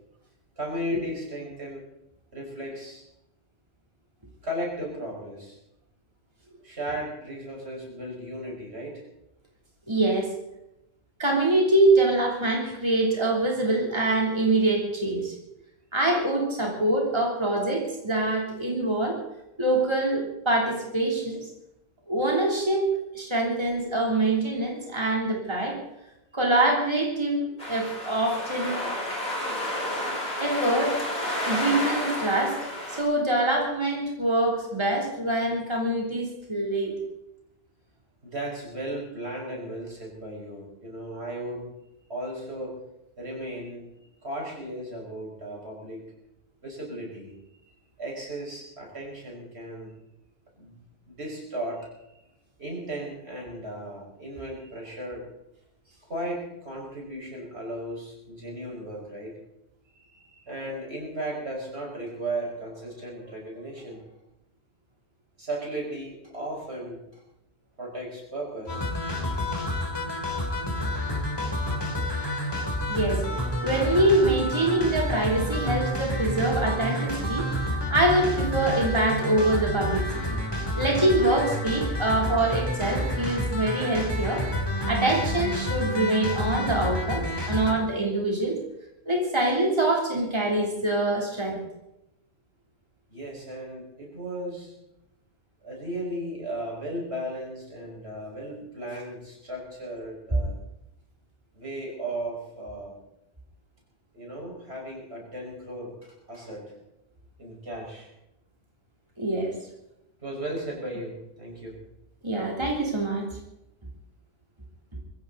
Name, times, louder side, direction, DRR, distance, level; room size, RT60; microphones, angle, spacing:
voice 1, 0.6-1.8 2.3-3.0 4.4-5.6 6.6-9.0 38.2-41.7 42.1-42.7 43.2-43.9 44.2-46.0 46.6-47.4 47.6-49.9 50.6-50.8 51.1-51.9 52.6-55.2 56.0-59.3 59.9-64.0 65.4-67.2 67.8-68.9 69.3-69.7 70.2-70.4 71.6-71.7 72.0-72.4 80.7-80.8 81.9-82.1 93.1-94.7 95.6-100.5 101.5-102.9 104.1-105.9 106.3-106.6 107.4-108.1 110.2-111.8, right 1 dB, 85° right, -2 dB, 6.0 m, -36 dB
voice 2, 9.9-10.3 11.2-15.3 15.9-19.2 19.6-21.4 22.1-22.9 23.1-25.8 26.3-28.8 30.4-31.0 31.5-32.6 32.9-37.0 72.9-73.2 73.6-80.4 80.7-84.4 84.9-88.6 89.1-91.6 109.2-109.5 112.2-113.3, right 2 dB, 25° right, -1 dB, 3.3 m, -24 dB
sound 1, 27.6-33.0, left 1 dB, 45° left, 6.7 m, -31 dB
sound 2, 68.7-87.7, equal, 20° left, 3.3 m, -29 dB
22.0 x 16.0 x 4.0 m, 0.88 s
omnidirectional pair, 1.1 m